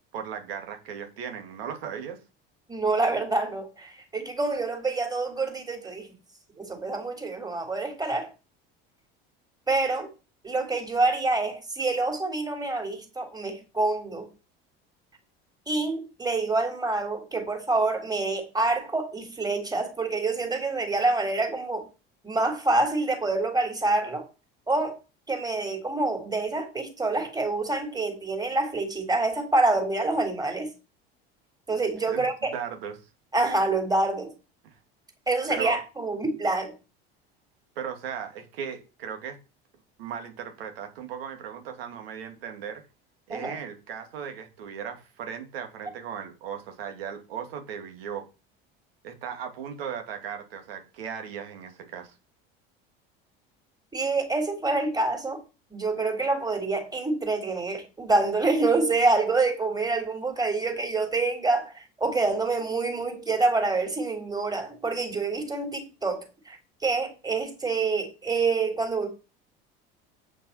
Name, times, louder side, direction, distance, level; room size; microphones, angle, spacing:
voice 1, 0.1-2.2 32.1-33.0 35.5-35.8 37.8-39.4 40.0-42.8 43.3-48.2 49.0-52.1, right 7 dB, 85° right, 2.6 m, -37 dB
voice 2, 2.7-6.1 6.6-8.3 9.7-10.1 10.4-14.3 15.7-21.9 22.2-24.3 24.7-25.0 25.3-30.7 31.7-32.5 33.3-34.3 35.3-36.7 43.3-43.6 53.9-55.4 55.7-66.6 66.8-69.1, right 3 dB, 15° right, 3.7 m, -26 dB
8.4 x 5.6 x 5.8 m
hypercardioid pair, 85°, 29 cm